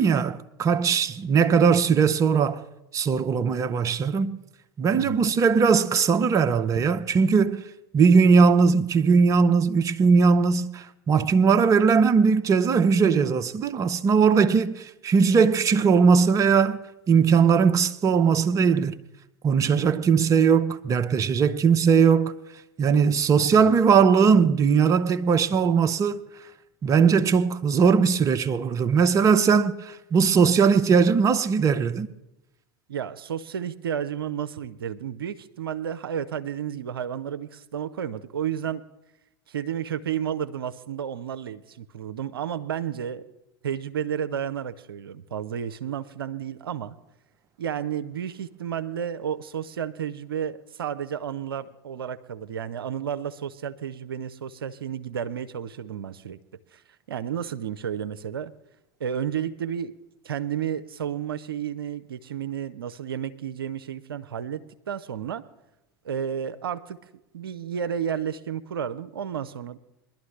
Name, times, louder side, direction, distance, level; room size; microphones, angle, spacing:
voice 1, 0.0-2.6 2.9-4.4 4.8-7.6 7.9-19.0 19.4-22.3 22.8-26.2 26.8-32.1, right 5 dB, 25° right, 0.6 m, -20 dB
voice 2, 4.9-5.3 6.7-6.8 23.5-23.7 32.9-38.8 39.5-43.2 43.6-46.9 47.6-56.4 56.7-56.8 57.1-58.5 59.0-59.9 60.2-65.4 66.0-67.0 67.3-69.8, right 8 dB, 75° right, 0.5 m, -32 dB
21.0 x 11.5 x 3.2 m
figure-of-eight pair, 80°, 12 cm